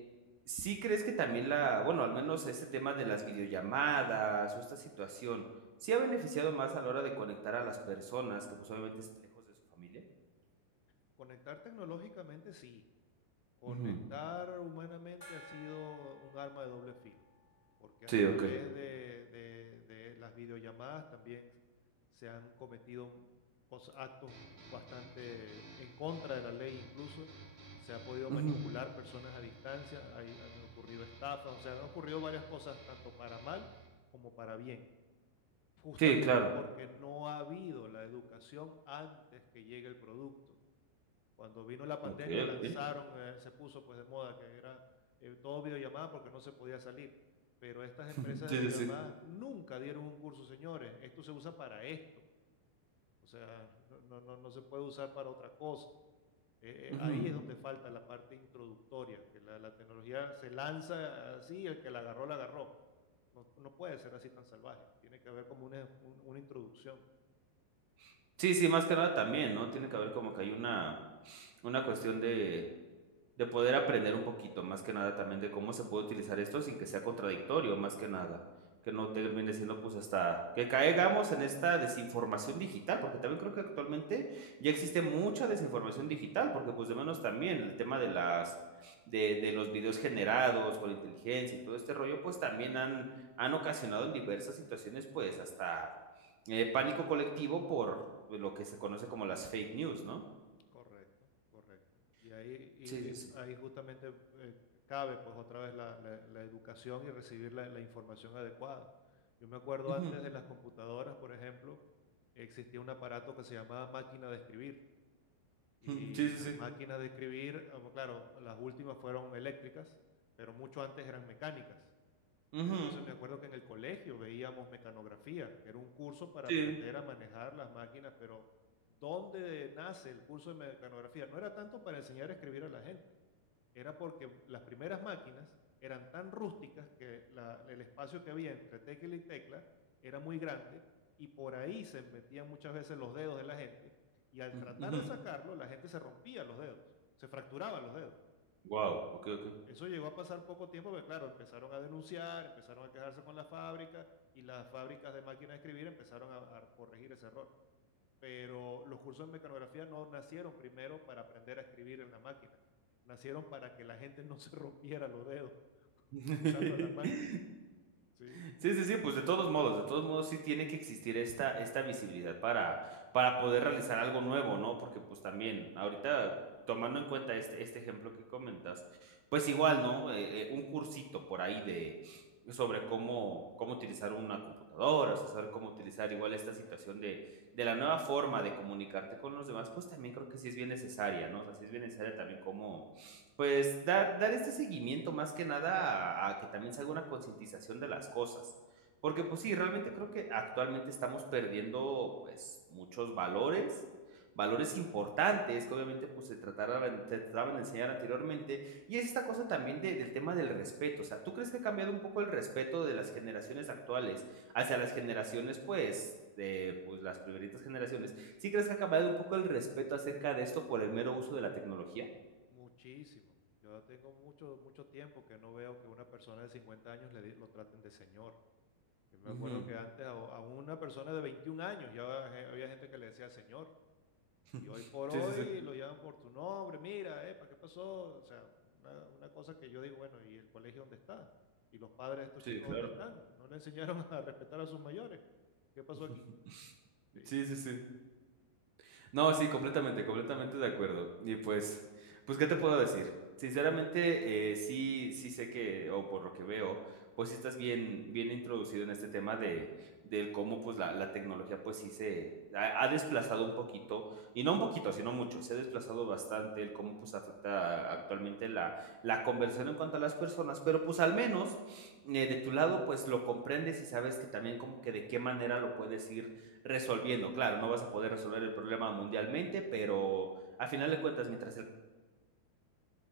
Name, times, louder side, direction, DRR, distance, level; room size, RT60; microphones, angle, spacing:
voice 1, 0.5-5.4 5.8-9.1 9.8-10.0 13.7-14.0 18.1-18.5 28.3-28.6 36.0-36.5 42.3-42.7 48.2-48.9 56.9-57.3 68.0-68.1 68.4-71.0 71.3-72.7 73.4-78.4 78.9-88.5 88.8-93.0 93.4-95.9 96.5-98.0 98.3-100.2 102.9-103.2 110.0-110.1 115.9-116.6 122.5-123.0 126.5-126.8 144.8-145.0 148.7-149.0 149.3-149.5 166.1-167.4 168.3-176.3 176.7-178.8 179.0-181.0 181.3-184.4 184.7-187.2 187.5-198.3 199.0-203.7 204.4-206.0 206.3-216.1 216.4-222.1 229.3-229.6 234.5-234.9 235.1-235.4 242.5-242.9 246.5-246.7 247.3-247.8 248.8-253.1 253.4-263.5 263.9-280.3 280.6-281.7, right 6 dB, 75° right, 5 dB, 2.5 m, -35 dB
voice 2, 11.2-12.8 13.6-17.2 17.8-21.5 22.1-23.3 23.7-24.4 24.7-27.3 27.8-33.7 34.1-34.9 35.8-40.6 41.4-44.8 45.2-47.1 47.6-52.0 53.2-55.9 56.6-62.7 63.3-67.0 100.7-101.1 101.5-101.8 102.2-104.5 104.9-108.9 109.4-111.8 112.4-114.8 115.8-120.0 120.4-121.8 122.6-128.4 129.0-133.0 133.8-135.5 135.8-139.6 140.0-140.8 141.2-143.9 144.3-146.8 147.2-148.1 149.7-154.0 154.4-157.5 158.2-162.4 163.1-165.5 166.4-167.1 168.2-168.5 222.5-223.2 223.6-228.3 229.1-233.7 234.6-238.5 238.8-241.3 241.7-245.2 245.8-246.2 247.2-247.4, left 9 dB, 80° left, 9 dB, 2.5 m, -46 dB
Gong, 15.2-18.5, equal, 10° left, 1.5 m, -57 dB
sound 1, 24.3-33.9, right 3 dB, 50° right, 4.3 m, -55 dB
20.5 x 7.5 x 3.5 m, 1.3 s
omnidirectional pair, 4.9 m